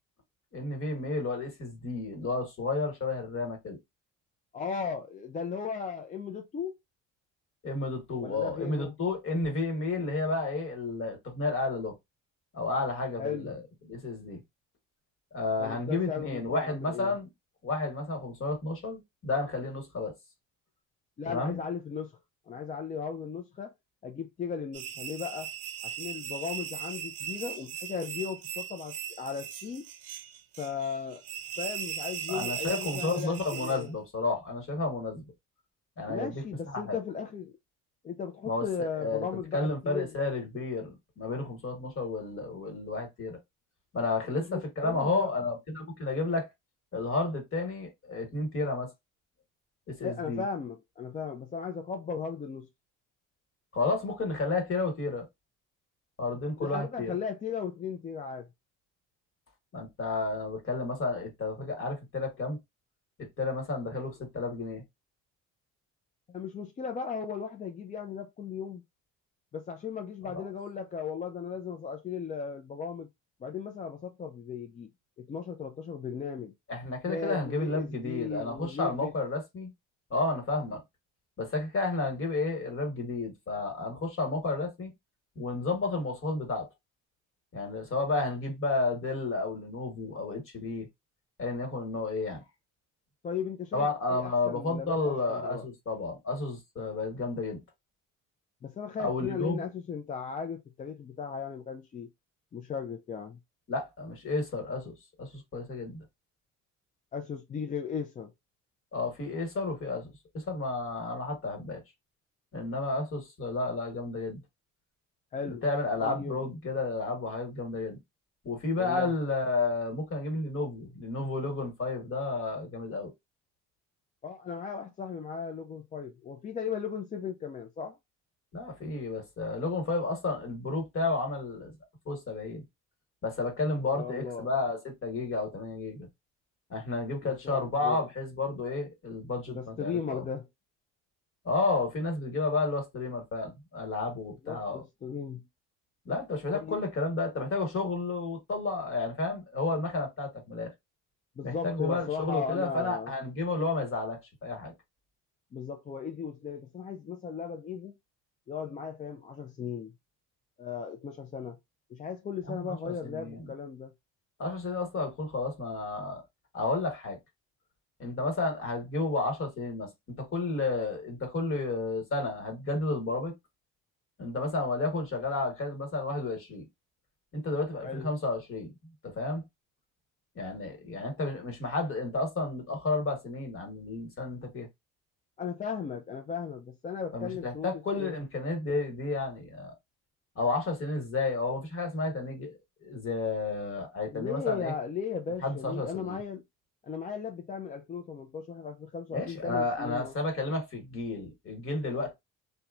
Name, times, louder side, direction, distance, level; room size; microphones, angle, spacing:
voice 1, 0.5-3.8 7.6-11.9 12.5-14.4 15.3-17.3 17.6-20.1 21.2-21.6 32.3-35.2 36.0-37.0 38.4-38.6 39.0-39.2 39.5-43.4 43.9-46.5 46.9-48.9 49.9-50.4 53.7-55.2 56.2-57.2 59.7-62.6 63.4-64.8 70.3-70.5 76.7-79.7 80.1-80.8 81.4-84.9 85.3-86.7 87.5-90.9 91.4-92.4 93.7-97.6 99.0-99.7 103.7-106.0 108.9-111.8 112.5-114.4 115.5-118.0 118.4-123.1 128.5-131.7 132.1-132.6 133.2-136.1 136.7-140.2 141.4-144.8 146.0-150.7 151.4-154.7 162.5-163.5 164.4-166.2 166.5-167.2 168.0-169.9 170.2-173.3 174.2-176.6 177.3-178.7 179.0-179.4 180.3-184.7 187.1-189.7 190.3-194.7 195.4-196.2 199.1-202.2, left 3 dB, 45° left, 1.3 m, -31 dB
voice 2, 4.5-6.7 8.2-8.9 13.2-13.5 15.6-17.1 21.2-22.1 22.5-23.7 24.0-25.5 25.8-29.9 30.6-31.2 31.6-33.9 36.1-37.5 38.0-40.1 44.4-45.3 50.0-52.7 56.6-58.5 66.3-68.8 69.5-73.1 73.4-74.9 75.2-76.5 77.1-79.1 93.2-95.7 98.6-102.1 102.5-103.4 107.1-108.3 115.3-115.6 116.0-116.4 118.8-119.1 124.2-128.0 133.9-134.5 137.2-138.0 139.5-140.5 144.4-145.5 146.5-146.8 151.4-153.1 155.5-157.9 158.5-159.9 160.6-161.6 161.9-163.9 177.8-178.1 185.4-188.1 194.1-196.4 196.8-200.1, left 6 dB, 25° left, 0.3 m, -36 dB
sound 1, 24.7-33.8, right 9 dB, 50° right, 0.6 m, -38 dB
2.9 x 2.1 x 2.3 m
cardioid pair, 105°, 31 cm